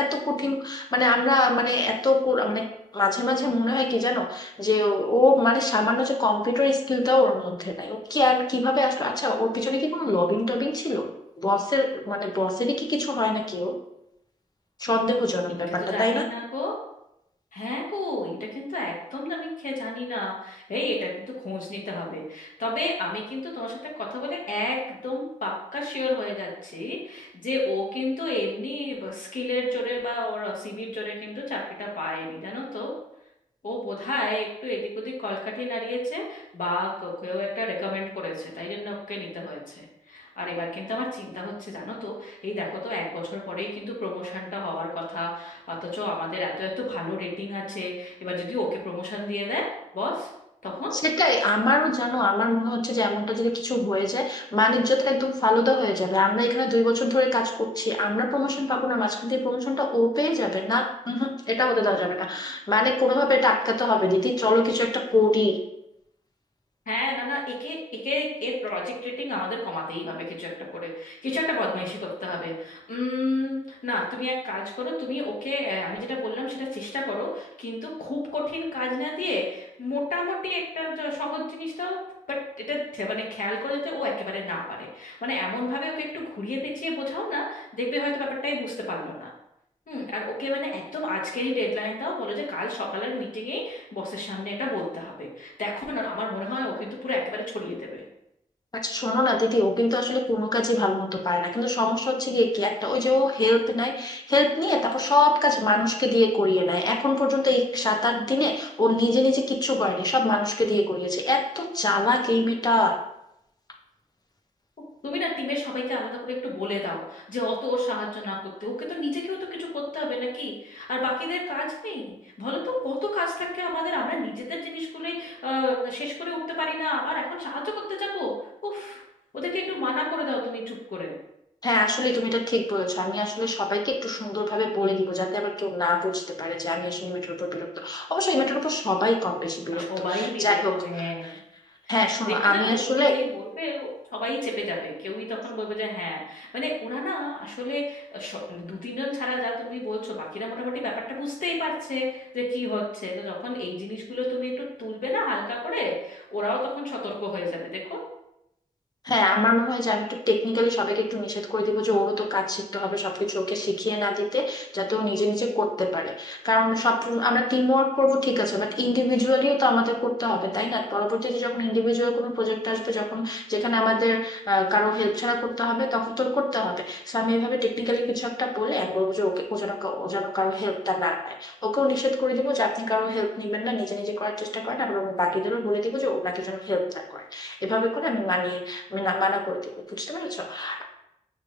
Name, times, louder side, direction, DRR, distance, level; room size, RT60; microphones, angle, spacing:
voice 1, 0.0-2.6 2.9-11.1 11.4-13.7 14.8-16.3 50.9-65.6 98.8-113.0 131.6-141.4 141.9-143.1 159.0-190.8, left 2 dB, 30° left, 3 dB, 0.6 m, -24 dB
voice 2, 15.5-16.8 17.5-32.9 33.6-49.7 49.9-50.3 50.6-51.0 61.9-62.2 66.9-82.0 82.3-89.3 89.9-98.0 115.0-128.3 128.6-129.0 129.3-131.1 139.7-141.3 141.9-142.0 142.2-158.0, left 2 dB, 80° left, -2 dB, 1.1 m, -30 dB
6.2 x 3.2 x 2.5 m, 0.81 s
wide cardioid pair, 95°, 13 cm